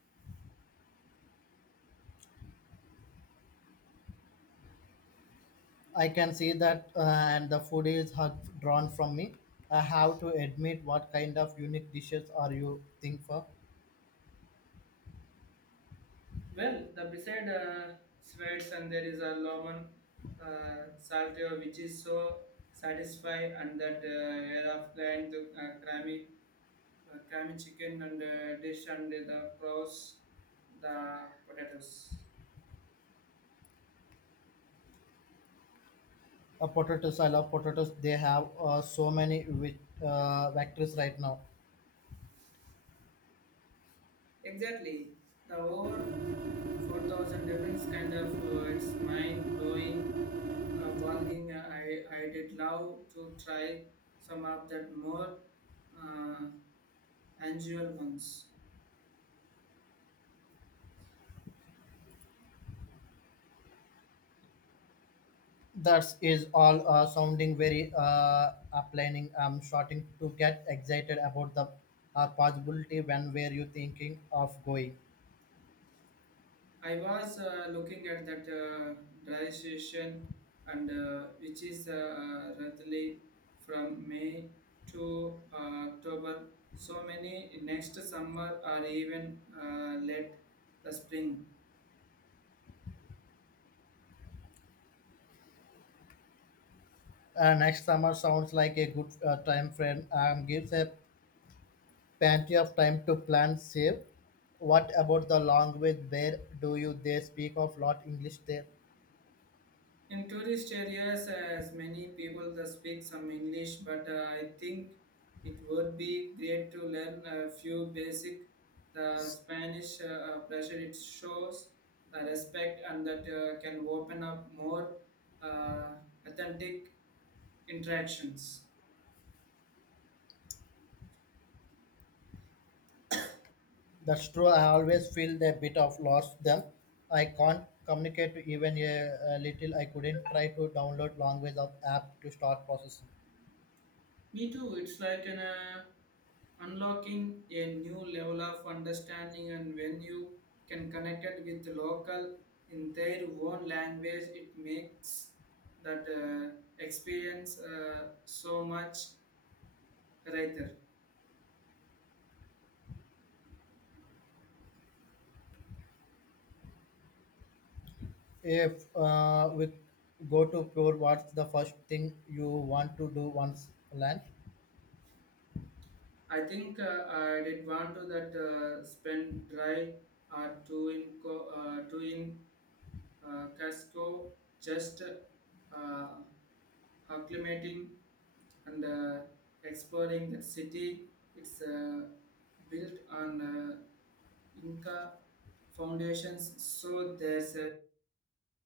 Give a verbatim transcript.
I can see that, uh, and the food is hug- drawn from me. I have to admit, what kind of unique dishes are you think for? Well, the beside uh, sweats and there is a lemon uh, saltio which is so satisfying and that uh, air of plant uh, creamy uh, creamy chicken and uh, dish and the cross the potatoes. Uh, potatoes, I love potatoes. They have uh, so many vi- uh, factories right now. Exactly. The over four thousand different kind of uh, it's mind blowing. Uh, walking, I, I did love to try some of that more uh, unusual ones. That is all uh, sounding very uh, appalling. I'm starting to get excited about the uh, possibility. When were you thinking of going? I was uh, looking at that uh, dry session and uh, which is uh, roughly from May to uh, October. So many next summer or even uh, late the spring. Uh, next summer sounds like a good uh, time frame and gives a plenty of time to plan save. What about the language? Where do you they speak of lot English there? In tourist areas, as many people that speak some English, but uh, I think it would be great to learn a few basic the Spanish uh, uh, pressure. It shows the respect and that uh, can open up more uh, authentic interactions. That's true. I always feel a bit of lost them. I can't communicate to even a, a little. I couldn't try to download language of app to start processing. Me too. It's like an uh, unlocking a new level of understanding, and when you can connect it with the local in their own language, it makes that uh, experience uh, so much richer. If uh, we go to Pure, what's the first thing you want to do once land? I think uh, I did want to that uh, spend dry or two in co- uh, two in uh, Casco just uh, acclimating and uh, exploring the city. It's uh, built on uh, Inca foundations, so there's a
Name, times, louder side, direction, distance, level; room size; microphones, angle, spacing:
voice 1, 5.9-9.3 9.7-13.4 16.3-16.4 20.2-20.3 36.6-41.4 65.7-71.7 72.1-74.9 97.4-100.9 102.2-104.0 104.6-108.6 134.0-136.7 137.1-142.9 168.4-169.7 170.2-173.6 173.9-174.2 175.6-175.7, left 6 dB, 50° left, 0.3 m, -30 dB
voice 2, 16.5-18.0 18.4-19.9 20.4-22.4 22.8-26.3 27.1-30.1 30.8-32.1 44.4-45.1 45.5-46.1 46.9-50.0 50.8-53.8 54.3-55.3 55.9-56.6 57.4-58.4 76.8-80.2 80.7-83.1 83.7-84.5 84.9-86.5 86.8-90.4 90.8-91.4 110.1-114.9 115.4-118.4 118.9-121.6 122.1-125.0 125.4-126.8 127.7-128.6 133.1-133.4 144.3-145.9 146.6-150.3 150.7-152.3 152.7-155.2 155.8-159.1 160.2-160.8 176.3-180.0 180.3-182.3 183.2-184.3 184.6-185.2 185.7-186.3 187.1-187.9 188.7-189.3 189.6-191.0 191.3-192.1 192.7-193.8 194.5-195.1 195.8-197.7, right 1 dB, 75° right, 1.7 m, -39 dB
sound 1, 45.8-51.3, right 3 dB, 50° right, 0.6 m, -37 dB
9.0 x 7.4 x 3.2 m
head